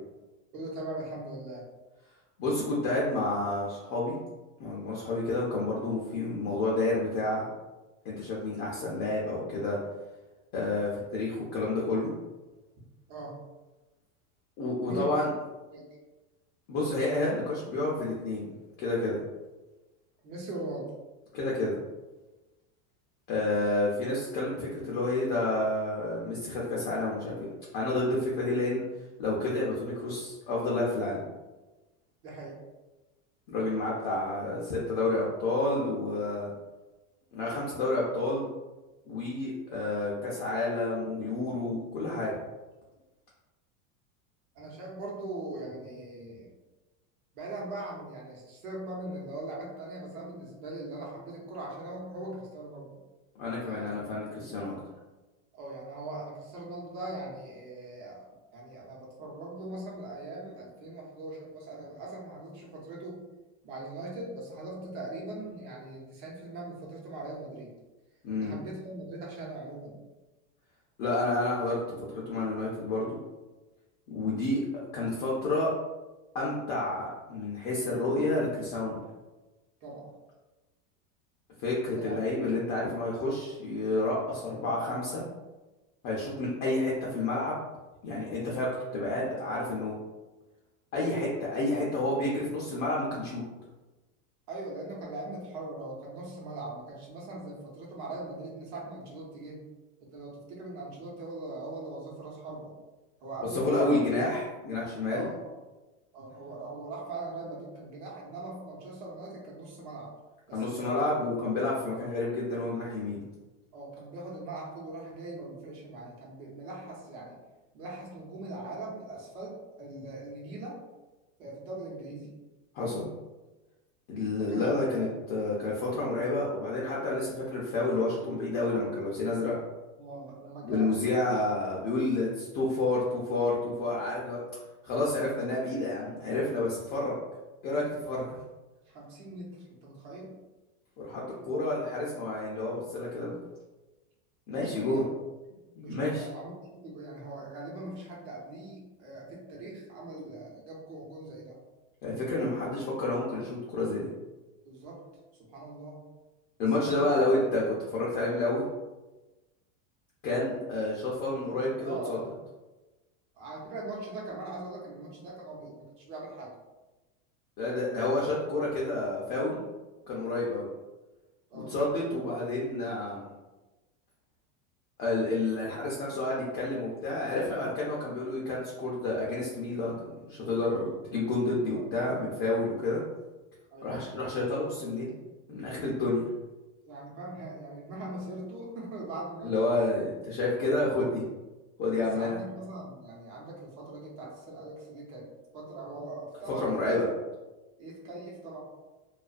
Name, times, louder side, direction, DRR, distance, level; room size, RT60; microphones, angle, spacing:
voice 1, 0.5-1.6 13.1-13.3 14.9-15.3 15.7-15.9 20.2-20.9 32.2-32.6 44.5-46.5 47.3-53.0 53.7-53.9 55.5-63.2 63.6-67.7 68.3-70.0 79.8-80.1 82.0-82.2 94.5-99.6 100.0-102.7 103.2-104.0 105.1-105.6 106.1-110.1 110.5-111.0 111.9-112.0 113.7-117.4 117.7-120.8 121.4-122.3 124.3-124.7 125.0-125.1 130.0-131.2 138.9-140.3 144.6-145.1 145.8-151.6 154.6-155.0 155.3-156.0 156.6-157.2 161.5-161.6 161.8-162.3 163.4-166.5 171.5-171.7 181.7-181.9 183.7-184.1 186.8-189.8 192.0-195.3 195.5-197.0 197.8-198.6, right 2 dB, 60° right, -3 dB, 0.9 m, -41 dB
voice 2, 2.4-4.2 4.6-7.5 8.0-9.8 10.5-12.1 14.6-15.3 16.7-18.5 18.8-19.2 21.3-21.8 23.3-27.5 27.7-28.8 29.2-31.2 33.5-36.5 37.3-38.5 39.1-42.3 53.4-54.7 68.2-68.6 71.0-73.2 74.1-74.6 74.9-75.7 76.3-79.0 81.6-85.2 86.0-87.6 88.0-89.9 90.9-93.4 103.5-105.3 110.5-113.2 122.7-123.1 124.1-129.5 130.6-134.4 134.8-137.2 137.6-138.4 141.0-143.4 144.5-145.0 145.8-146.3 152.0-154.1 156.6-158.6 160.2-162.2 167.6-169.6 170.1-170.7 171.5-173.3 175.0-183.0 183.8-185.2 185.5-186.3 189.4-191.2 191.8-192.4 196.6-197.1, left 2 dB, 35° left, -4 dB, 0.4 m, -30 dB
2.3 x 2.2 x 2.4 m, 1.1 s
supercardioid pair, 150°, 40 cm